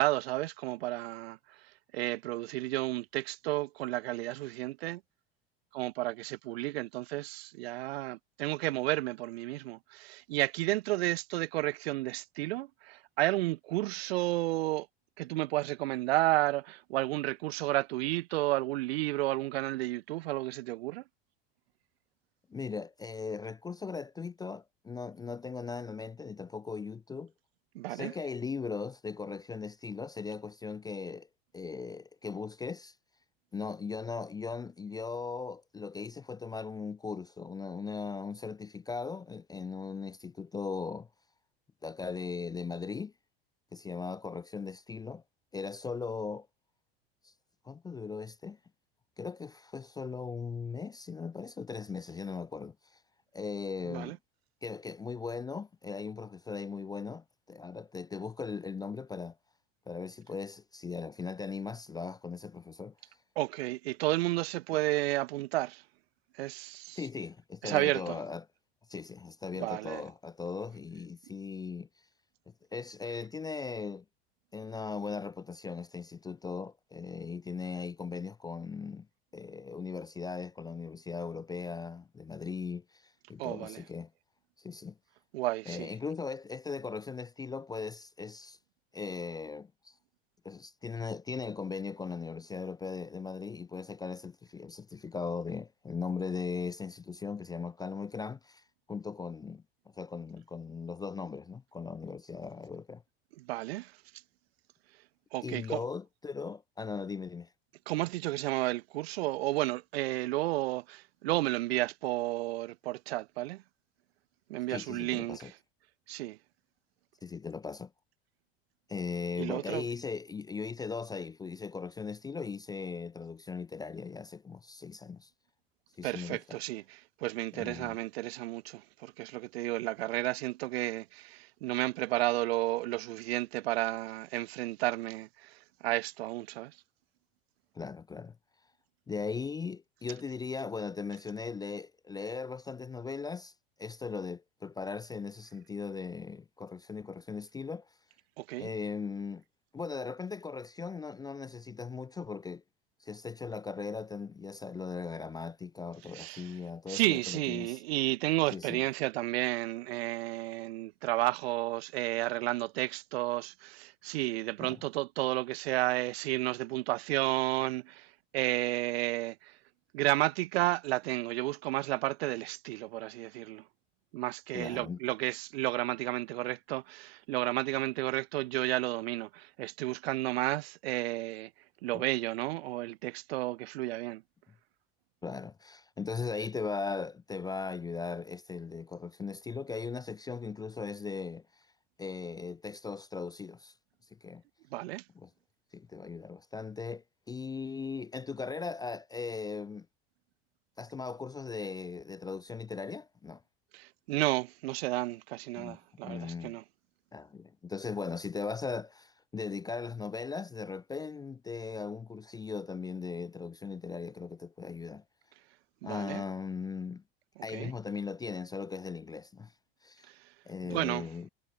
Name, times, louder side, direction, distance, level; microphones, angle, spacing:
voice 1, 0.0-1.4 1.9-5.0 5.7-14.9 15.2-21.0 27.7-28.1 53.9-54.2 63.4-65.8 66.4-67.0 67.6-68.2 69.6-70.0 83.4-83.8 85.3-85.9 103.4-103.9 105.3-105.8 107.9-113.6 114.5-115.5 116.1-116.4 119.4-119.8 126.0-136.7 148.4-148.7 156.1-156.5 156.9-168.1 168.3-169.5 169.9-173.6 174.1-181.5 181.8-184.2 194.7-195.0 203.7-206.6 215.8-216.2 217.5-217.7 220.6-221.1, right 18 dB, 75° right, 0.9 m, -32 dB
voice 2, 22.5-27.3 27.9-31.3 31.5-32.9 33.5-41.1 41.8-43.1 43.7-45.2 45.5-46.5 47.2-47.3 47.6-48.6 49.2-53.0 53.3-54.2 54.6-59.4 59.9-63.2 67.0-68.5 68.9-71.9 72.5-74.0 74.5-79.1 79.3-84.1 84.6-84.9 85.7-88.6 88.9-89.9 90.4-99.6 100.0-103.0 105.4-107.5 114.7-115.5 117.2-117.9 118.9-125.3 126.0-126.6 127.5-128.0 137.7-138.3 139.1-143.5 143.8-147.9 148.6-149.4 149.7-152.6 153.0-157.8 158.5-158.8 164.6-164.8 174.5-175.0 181.9-182.0 185.2-191.7 192.0-193.7 194.1-194.4 195.2-195.3 195.7-199.9 200.8-203.4 205.6-205.8 206.0-206.6 207.1-215.0 215.8-217.0 217.4-219.5 219.8-220.1 220.5-221.3, left 5 dB, 15° left, 0.3 m, -39 dB
hypercardioid pair, 85°, 31 cm